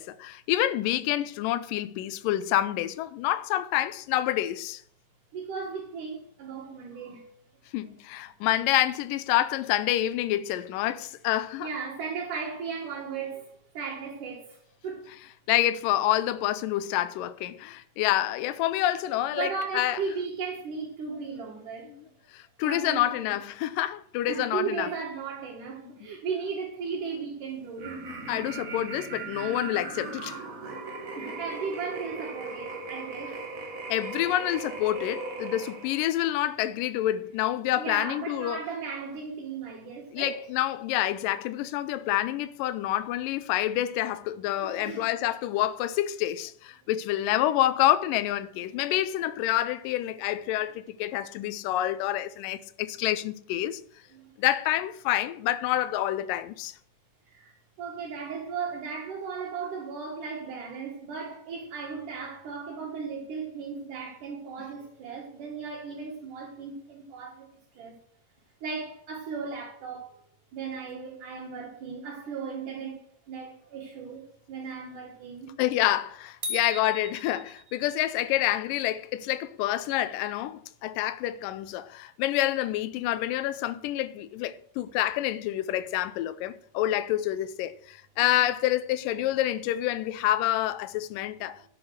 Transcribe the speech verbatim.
Even weekends do not feel peaceful some days. No, not sometimes, nowadays. Monday anxiety starts on Sunday evening itself. No, it's uh, like it for all the person who starts working. Yeah, yeah. For me also, no. But Like I, honestly, weekends need to be longer. two days are not enough. Two days are not Two days enough. are not enough. We need a three day weekend rule. I do support this, but no one will accept it. Everyone will support it, I guess. Everyone will support it. The superiors will not agree to it. Now they are Yeah, planning but to not the managing team, I guess, like right? now, yeah, exactly, because now they're planning it for not only five days, they have to, the employees have to work for six days, which will never work out in anyone's case. Maybe it's in a priority, and like I priority ticket has to be solved, or it's an ex- escalation case, that time fine, but not of the, all the times. Okay, that is what that was all about the work-life balance. But if I would ta- talk about the little things that can cause stress, then yeah, even small things can cause stress. Like a slow laptop when I I am working, a slow internet net issue when I am working. Yeah, yeah, I got it. Because yes, I get angry, like it's like a personal, you know, attack that comes uh, when we are in a meeting, or when you're in something like we, like to crack an interview, for example. Okay, I would like to so just say, uh, if there is they schedule an interview and we have a assessment. Uh,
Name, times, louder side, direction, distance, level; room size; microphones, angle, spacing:
voice 1, 0.0-4.8 7.7-11.7 15.5-19.5 19.7-20.0 21.9-22.0 22.3-24.9 28.3-30.5 33.9-38.6 40.1-53.8 54.4-56.7 75.6-91.6, left 13 dB, 85° left, 2.3 m, -28 dB
voice 2, 5.3-7.3 11.6-15.1 19.3-21.9 22.6-23.3 24.3-28.0 31.1-33.4 37.8-40.5 44.6-45.1 54.1-54.3 57.3-68.0 68.6-70.2 70.5-75.5, right 5 dB, 70° right, 3.4 m, -36 dB
sound 1, 27.8-36.1, right 3 dB, 50° right, 1.0 m, -38 dB
sound 2, 76.4-78.0, left 1 dB, 20° right, 1.5 m, -38 dB
12.5 x 7.8 x 6.4 m
omnidirectional pair, 3.8 m